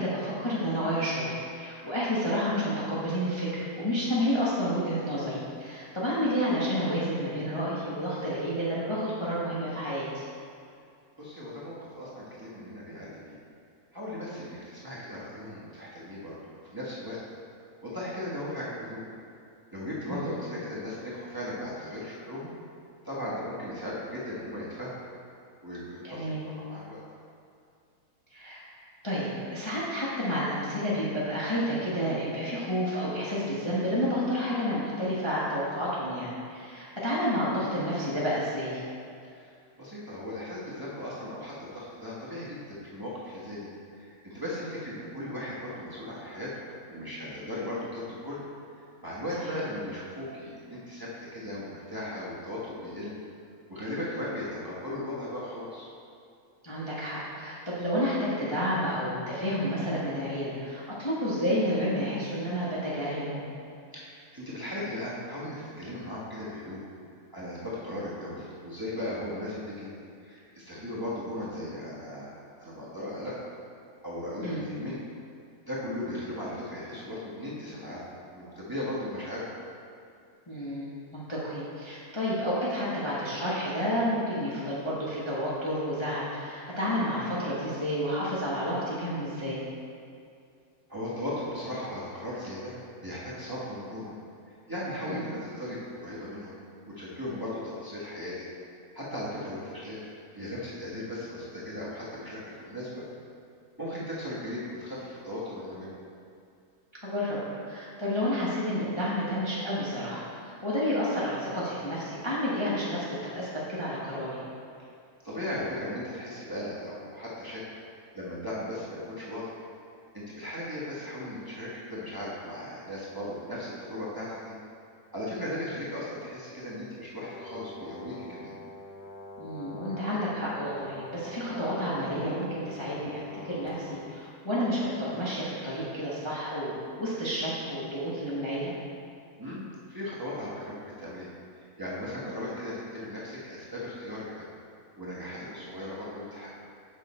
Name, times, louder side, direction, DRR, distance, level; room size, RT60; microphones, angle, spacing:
voice 1, 0.0-10.2 20.1-20.3 26.0-26.5 28.3-28.6 29.0-38.8 49.5-49.6 56.6-63.4 74.4-74.6 80.5-89.6 95.0-95.3 107.0-114.4 129.4-138.7, equal, 20° left, -8 dB, 1.0 m, -30 dB
voice 2, 11.2-13.3 13.9-17.2 17.8-19.0 19.7-22.5 23.0-25.0 25.6-26.3 26.6-27.0 39.2-46.5 46.9-48.4 49.0-53.1 53.7-55.9 63.9-66.8 67.3-69.9 70.2-73.4 74.0-75.0 75.7-79.5 90.9-94.1 94.5-96.6 96.9-98.4 98.9-103.0 103.8-105.9 114.8-114.9 115.2-117.6 118.1-119.6 120.1-124.5 125.1-128.5 139.4-144.5 144.9-146.5, left 1 dB, 15° right, -8 dB, 1.2 m, -37 dB
Brass instrument, 127.2-134.2, left 1 dB, 65° left, 1.2 m, -45 dB
6.5 x 6.3 x 4.3 m, 2.4 s
omnidirectional pair, 1.6 m